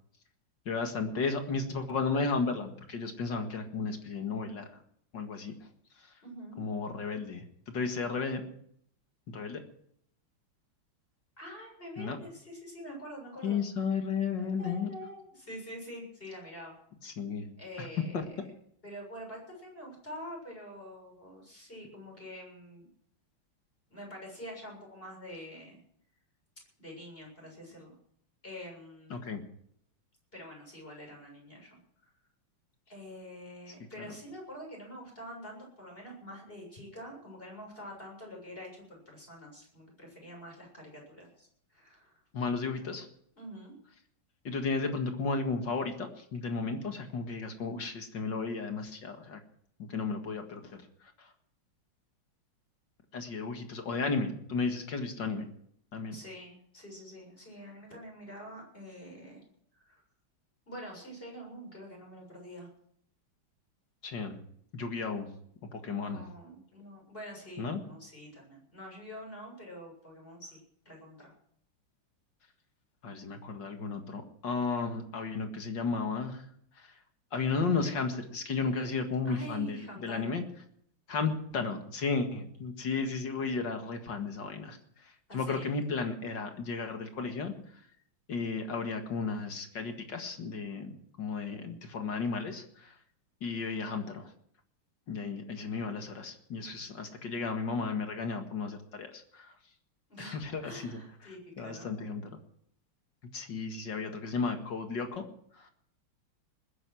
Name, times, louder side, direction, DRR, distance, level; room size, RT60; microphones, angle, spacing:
voice 1, 0.7-4.7 5.1-5.5 6.6-8.4 9.3-9.6 12.0-12.2 13.4-14.9 17.0-17.5 17.8-17.9 18.1-18.2 29.1-29.4 34.0-34.1 42.3-43.1 44.4-49.4 49.8-50.8 51.2-51.3 53.1-55.4 55.9-56.2 64.0-64.4 64.7-65.3 65.7-66.2 67.6-67.8 73.0-76.4 76.8-76.9 77.3-80.4 81.1-84.8 85.0-87.5 88.3-90.9 91.2-92.9 93.4-94.3 95.1-99.5 100.3-102.3 103.3-105.2 105.6-105.7, left 4 dB, 60° left, 5 dB, 2.4 m, -34 dB
voice 2, 6.2-6.6 11.4-13.6 14.4-16.7 17.0-17.1 17.6-18.2 18.8-22.9 23.9-25.8 26.8-28.0 28.4-29.4 30.3-31.8 32.9-42.2 43.4-43.7 56.1-59.4 59.7-60.0 60.7-62.7 65.8-70.6 70.9-71.3 79.2-80.3 85.3-85.7 100.1-101.9, equal, 25° left, 0 dB, 7.5 m, -46 dB
20.5 x 10.5 x 6.2 m, 0.66 s
omnidirectional pair, 2.3 m